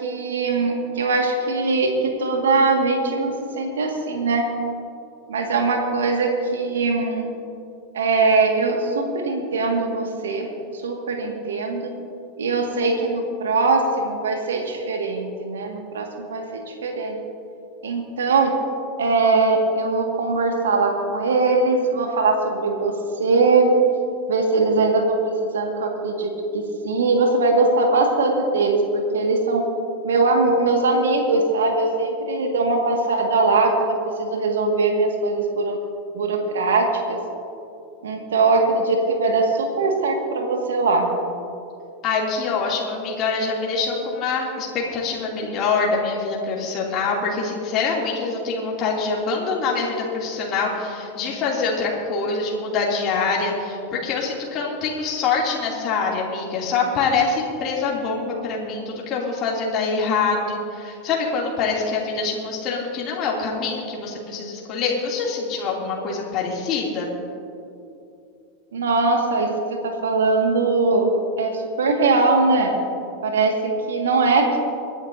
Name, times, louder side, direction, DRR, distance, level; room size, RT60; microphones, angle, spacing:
voice 1, 0.0-4.4 5.3-7.3 7.9-10.5 10.8-11.9 12.4-17.2 17.8-18.5 19.0-23.7 24.3-29.6 30.0-35.8 36.1-37.2 38.0-41.1 68.7-71.1 71.4-72.7 73.2-74.6, right 3 dB, 75° right, 2 dB, 1.9 m, -21 dB
voice 2, 42.0-67.1, left 4 dB, 40° left, -3 dB, 2.8 m, -25 dB
26.0 x 11.0 x 2.8 m, 2.7 s
figure-of-eight pair, 90°, 0 cm